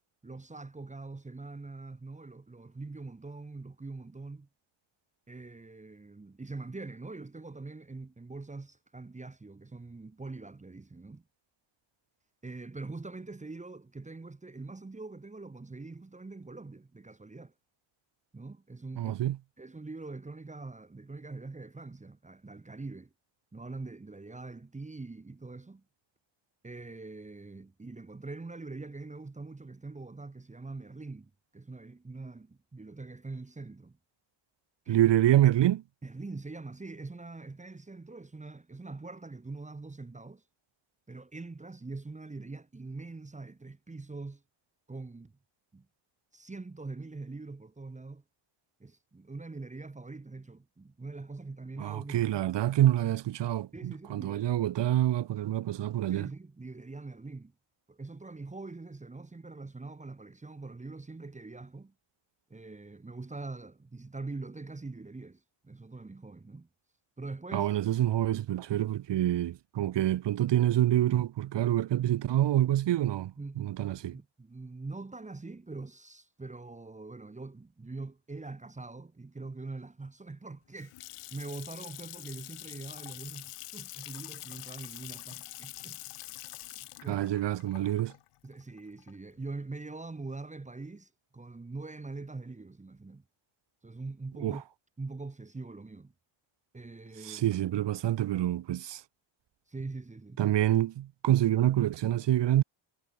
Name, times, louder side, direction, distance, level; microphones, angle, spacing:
voice 1, 0.2-4.5 5.3-11.2 12.4-17.5 18.3-19.1 19.6-23.1 23.5-25.8 26.6-34.0 34.8-35.0 36.0-40.4 41.1-44.4 44.9-45.3 45.7-45.9 46.3-48.2 48.8-52.4 53.7-54.5 56.1-57.5 57.9-61.9 62.5-66.7 67.2-67.7 73.4-73.7 74.1-80.9 81.3-86.0 87.0-87.2 88.4-93.2 93.8-94.6 95.0-96.1 96.7-97.5 99.7-100.4, right 3 dB, 15° right, 1.3 m, -43 dB
voice 2, 19.0-19.4 34.9-35.8 51.8-56.3 67.5-74.2 87.1-88.1 94.4-94.6 97.2-99.0 100.4-102.6, right 12 dB, 55° right, 1.0 m, -27 dB
Water tap faucet / Sink (filling or washing) / Splash splatter, 80.5-89.4, left 16 dB, 90° left, 0.9 m, -45 dB
wide cardioid pair, 150°, 50 cm